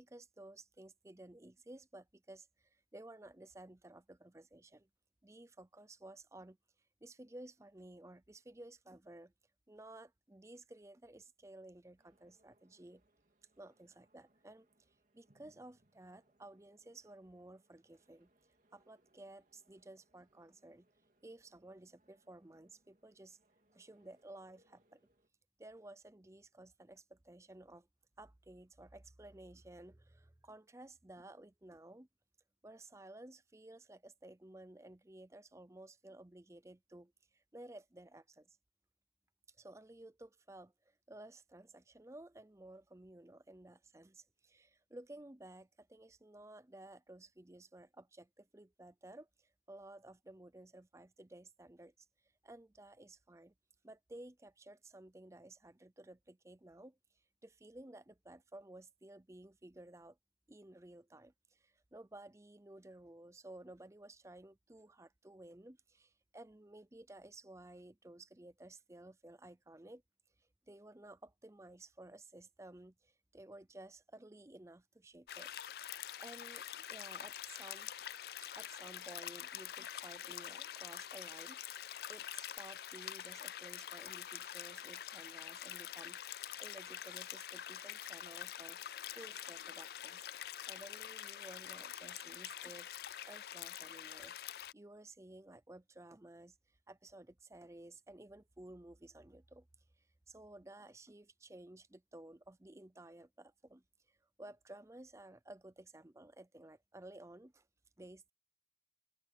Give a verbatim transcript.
because those things didn't exist, but because they were not the center of the conversation. The focus was on this video is funny or this video is clever, not this creator is scaling their content strategy, not things like that. And because of that, audiences were more forgiving. Upload gaps didn't spark concern. If someone disappeared for months, people just assumed that life happened. There wasn't this constant expectation of updates or explanation. Contrast that with now, where silence feels like a statement and creators almost feel obligated to narrate their absence. So early YouTube felt less transactional and more communal in that sense. Looking back, I think it's not that those videos were objectively better. A lot of them wouldn't survive today's standards, and that is fine. But they captured something that is harder to replicate now, the feeling that the platform was still being figured out in real time. Nobody knew the rules, so nobody was trying too hard to win. And maybe that is why those creators still feel iconic. They were not optimized for a system, they were just early enough to shape it. And yeah, at some at some point you could quietly cross a line. It stopped being just a place for individuals with cameras and become a legitimate distribution channel for full-scale productions. Suddenly you were not just seeing scripts or flaws anymore. You were seeing like web dramas, episodic series, and even full movies on YouTube. So that shift changed the tone of the entire platform. Web dramas are a good example. I think like early on, they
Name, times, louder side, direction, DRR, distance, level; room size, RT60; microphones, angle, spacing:
voice 1, 0.0-4.9 5.2-6.6 7.0-9.3 9.7-13.0 13.6-18.3 18.7-20.9 21.2-23.4 23.7-25.0 25.6-27.9 28.2-32.1 32.6-38.6 39.5-53.5 53.8-57.0 57.4-60.2 60.5-70.0 70.4-75.5 76.2-77.9 78.4-88.8 89.1-99.7 100.0-107.7 108.0-108.3, right 1 dB, 15° right, 0.6 m, -55 dB
sound 1, 12.0-25.3, right 1 dB, 45° right, 2.7 m, -75 dB
sound 2, 75.3-94.7, left 11 dB, 60° left, 0.4 m, -46 dB
open air
head